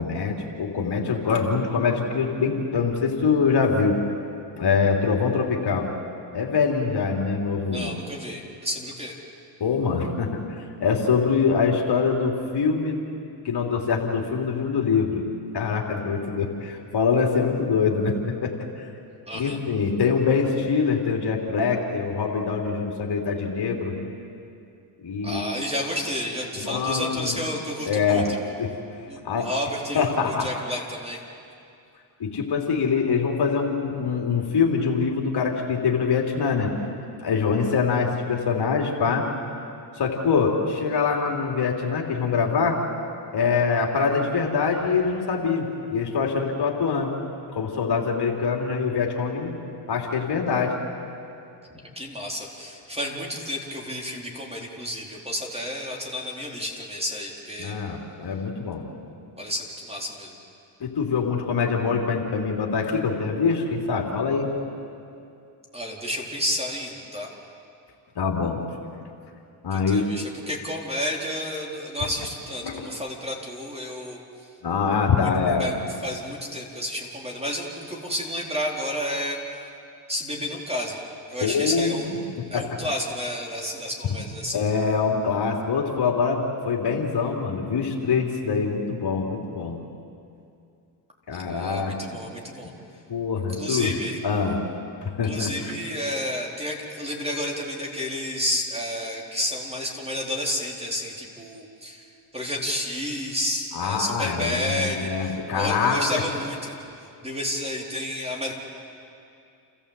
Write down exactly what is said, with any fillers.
Comete, pô, comete, onde comete aqui, então, não sei se tu já viu. É, Trovão Tropical. É velho já, né? Novo. Não, nunca vi. É sobre o quê? Pô, mano. É sobre a história do filme que não deu certo no filme, do filme do livro. Caraca, muito doido. Falando assim é muito doido, né? Uhum. Enfim, tem o Ben Stiller, tem o Jack Black, tem o Robert Downey júnior, só que ele tá de negro. E... Ah, já gostei. Já tô falando ah, dos atores que eu, que eu curto é... muito. O Robert e o Jack Black também. E tipo assim, eles vão fazer um, um, um filme de um livro do cara que teve no Vietnã, né? Eles vão encenar esses personagens, pá. Só que, pô, chega lá no Vietnã, que eles vão gravar, é, a parada é de verdade e eles não sabiam. E eles estão achando que estão atuando como soldados americanos, né? E o Vietcong acha que é de verdade. Que massa. Faz muito tempo que eu vi filme de comédia, inclusive. Eu posso até adicionar na minha lista também essa aí, porque... Ah, é muito bom. Parece muito massa mesmo. E tu viu algum de comédia mole pra, pra mim botar aqui, que eu não tenho visto? Quem sabe? Fala aí. Olha, deixa eu pensar em um, tá? Tá bom. Aí... Eu visto, porque comédia eu não assisto tanto. Como eu falei pra tu, eu... Ah, tá, é. Faz muito tempo que eu assisti um comédia. Mas o que eu consigo lembrar agora é Se Beber Não Casa. Eu acho que esse aí é um, é um clássico, né, das, das comédias. Assim. É, é um clássico. Outro pô, agora foi benzão, mano. Viu os três disso daí, muito bom, muito bom. Caraca. Muito bom, muito bom. Porra, inclusive, ah. inclusive é, tem, eu lembrei agora também daqueles é, que são mais comédia adolescente, assim, tipo Projeto X, ah, Superbad. É, eu gostava muito de ver esses aí. Tem a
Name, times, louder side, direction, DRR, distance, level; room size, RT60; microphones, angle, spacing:
voice 1, 0.0-4.0 4.5-5.9 6.3-7.9 9.6-13.0 13.4-15.3 15.5-18.2 18.4-18.8 19.3-23.9 25.0-25.4 26.5-27.4 27.8-28.3 28.6-28.7 29.2-29.5 29.9-30.5 32.2-36.7 37.2-39.3 40.0-42.8 43.3-47.1 47.5-49.6 49.9-50.8 57.6-58.8 60.8-64.5 68.1-68.6 69.6-70.0 72.6-72.8 74.6-75.7 81.4-82.2 82.5-82.8 84.5-89.8 91.3-92.0 93.1-93.9 94.2-94.6 95.0-95.5 103.7-106.0, left 5 dB, 55° left, 0 dB, 3.3 m, -24 dB
voice 2, 7.7-9.1 19.3-19.6 25.2-28.2 29.1-31.2 52.0-57.7 59.4-60.3 65.7-67.3 69.7-74.2 75.2-75.3 75.6-79.4 80.1-81.0 81.3-82.1 82.5-84.6 91.3-92.7 93.5-94.2 95.2-102.0 102.3-106.8 107.2-108.6, left 1 dB, 10° right, -1 dB, 4.3 m, -31 dB
29.0 x 14.5 x 8.4 m, 2.5 s
supercardioid pair, 70°, 49 cm